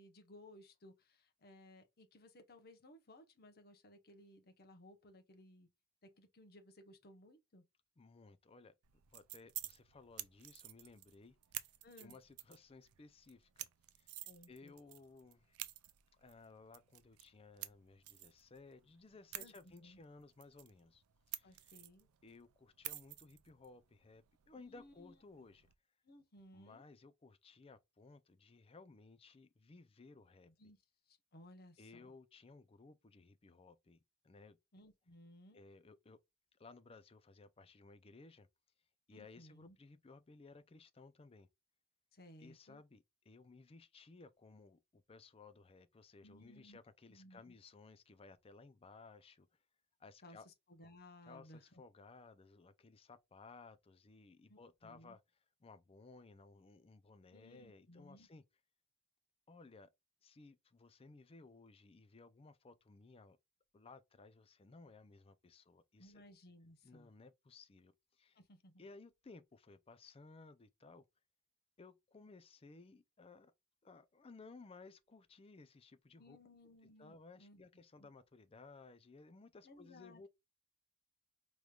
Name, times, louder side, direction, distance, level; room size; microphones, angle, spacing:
voice 1, 0.0-5.7 6.0-7.6 11.8-12.2 14.2-14.7 19.4-20.0 21.4-22.1 24.7-25.4 26.0-26.8 30.5-30.8 31.1-32.1 34.7-35.6 39.1-39.8 42.1-42.8 46.2-46.8 47.1-47.5 50.2-51.8 54.5-55.2 57.3-58.3 66.0-67.1 68.3-68.8 76.2-77.6 78.0-78.1 79.6-80.3, left 1 dB, 45° left, 1.0 m, -60 dB
voice 2, 8.0-8.7 9.1-11.4 12.0-13.7 14.0-15.6 16.2-21.8 22.2-25.7 26.5-30.5 31.8-34.6 35.5-36.2 36.6-38.5 39.1-41.5 42.4-49.5 50.0-50.5 51.2-55.2 55.6-58.4 59.5-59.9 60.2-63.4 63.7-66.2 66.8-68.4 68.8-71.1 71.8-73.5 73.8-76.4 77.0-80.3, left 3 dB, 25° left, 0.5 m, -59 dB
sound 1, 8.8-25.7, right 15 dB, 70° right, 0.5 m, -52 dB
4.9 x 3.1 x 2.3 m
head